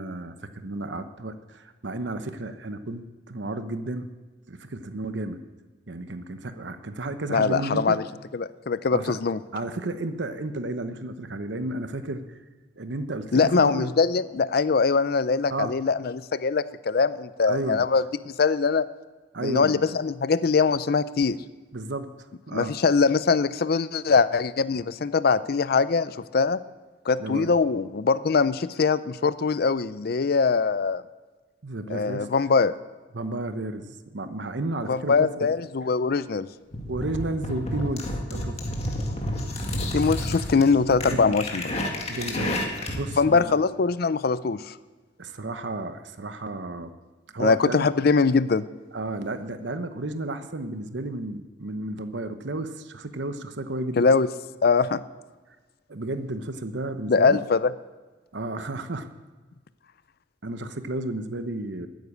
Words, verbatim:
فاكر ان انا قعدت وقت، مع ان على فكره انا كنت معارض جدا لفكره ان هو جامد، يعني كان كان في كان في حاجه كذا لا حد لا منهم حرام عليك، انت كده كده كده بتظلمه. على فكره انت انت اللي قايل عليه، مش انا قلت لك عليه، لان انا فاكر ان انت قلت لي لا ما هو مثلا. مش ده اللي لا ايوه ايوه انا اللي قايل لك عليه، اه لا انا لسه جاي لك في الكلام. انت يعني انا ايوه بديك مثال ان انا من النوع اللي ايوه بسأل الحاجات اللي هي موسمها كتير، بالظبط. ما فيش اه الا مثلا الاكسبل اللي عجبني، بس انت بعت لي حاجه شفتها كانت طويله ايوه وبرضه انا مشيت فيها مشوار طويل قوي، اللي هي ذا بلاك آه ليست، فامباير فامباير دايرز، مع, مع انه على فكره فامباير شفت دايرز واوريجينال. اوريجينالز وتين وولف لو شفته، تيم وولف شفت منه ثلاث اربع مواسم برضه. جامد قوي. بص فامباير خلصت، اوريجينال ما خلصتوش. الصراحه الصراحه هو انا كنت بحب دايمن جدا. اه لا لا لعلمك اوريجينال احسن بالنسبه لي من من من فامباير. وكلاوس شخصيه كلاوس شخصيه قويه جدا كلاوس اه بجد. المسلسل ده بالنسبه ده لي الفا ده اه انا شخصيه كلاوس بالنسبه لي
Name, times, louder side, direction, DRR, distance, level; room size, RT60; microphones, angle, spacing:
voice 1, 0.0-4.1 4.5-5.4 5.9-8.0 8.9-9.2 9.5-12.2 12.8-13.9 15.5-15.8 17.5-17.8 19.3-19.8 21.7-22.1 22.5-22.8 27.2-27.5 31.6-32.3 33.1-35.5 36.9-38.6 41.1-41.4 42.1-43.6 45.2-46.9 47.3-47.9 48.9-54.1 55.9-57.4 58.3-59.1 60.4-61.9, right 2 dB, 75° right, 9 dB, 1.0 m, -32 dB
voice 2, 7.3-8.0 8.3-9.4 13.3-18.9 19.4-21.4 22.5-26.6 27.1-31.0 31.9-32.7 34.9-36.5 39.9-41.6 43.2-44.7 47.4-48.6 54.0-54.3 54.6-55.0 57.1-57.7, left 4 dB, 55° left, 15 dB, 0.5 m, -22 dB
sound 1, 36.7-43.1, left 1 dB, 35° left, 1.9 m, -30 dB
13.5 x 9.3 x 8.5 m, 1.3 s
head